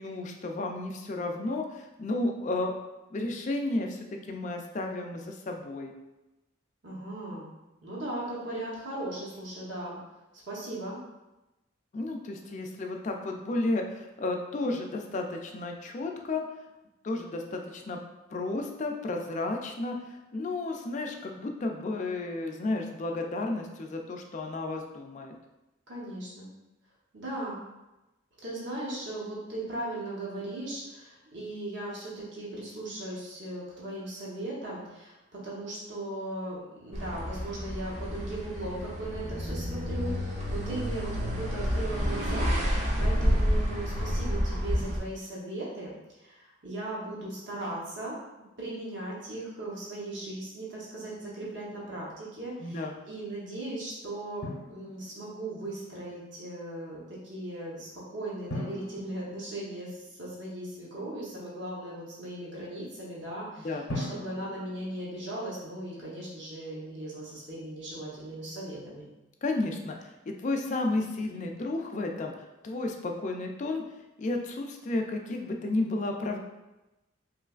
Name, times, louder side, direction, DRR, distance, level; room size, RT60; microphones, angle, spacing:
voice 1, 0.0-2.7 3.1-5.9 11.9-16.5 17.0-18.0 18.3-25.3 52.6-52.9 63.6-63.8 69.4-73.8 74.2-76.4, left 2 dB, 35° left, 3 dB, 0.3 m, -32 dB
voice 2, 6.8-7.5 7.8-10.0 10.5-11.0 25.9-26.5 27.1-27.6 28.4-48.2 48.6-69.0, right 1 dB, 65° right, -6 dB, 0.8 m, -38 dB
sound 1, 36.9-45.0, equal, 35° right, 0.5 m, -29 dB
Drum, 54.4-55.5 58.5-60.3 63.9-65.9, left 1 dB, 65° left, 0.7 m, -40 dB
3.1 x 3.0 x 2.3 m, 1.0 s
head